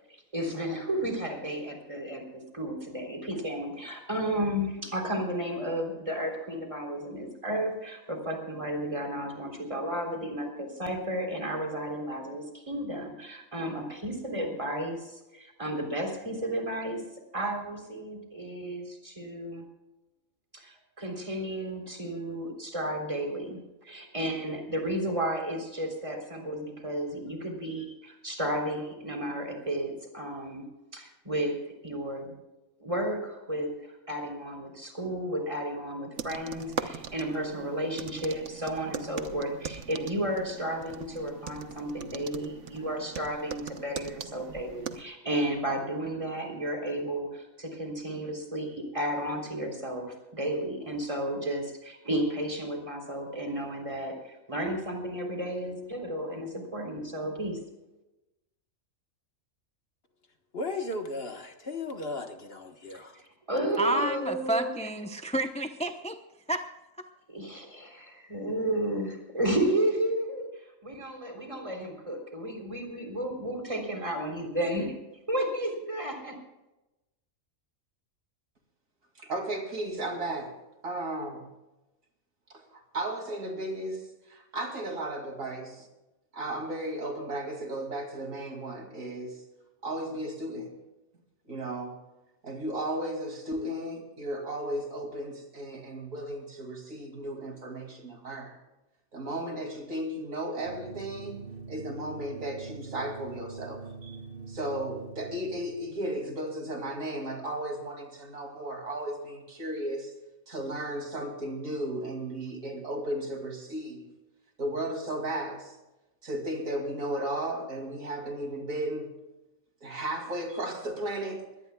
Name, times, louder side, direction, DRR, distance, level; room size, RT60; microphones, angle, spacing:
voice 1, 0.1-17.0 17.3-19.7 20.5-30.7 30.9-31.6 31.8-32.4 32.8-57.6 62.9-63.0 63.5-64.7 67.3-70.5 70.8-75.0 75.3-76.4, right 1 dB, 25° right, 2 dB, 3.7 m, -33 dB
sound 1, 36.2-45.0, right 6 dB, 65° right, 1.3 m, -41 dB
voice 2, 60.5-63.2, left 2 dB, 50° left, 5 dB, 1.6 m, -36 dB
voice 3, 63.8-66.2 66.5-66.7 67.0-67.1, right 1 dB, 5° left, 6 dB, 0.6 m, -30 dB
voice 4, 79.2-80.6 80.8-81.5 82.5-85.9 86.3-89.4 89.8-90.8 91.5-92.0 92.4-98.6 99.1-104.2 104.5-110.1 110.5-114.1 114.6-115.8 116.2-119.1 119.8-121.4, right 1 dB, 80° right, 3 dB, 3.1 m, -35 dB
sound 2, 100.7-106.0, right 4 dB, 45° right, 1.2 m, -44 dB
22.5 x 18.0 x 2.3 m, 1.0 s
omnidirectional pair, 1.4 m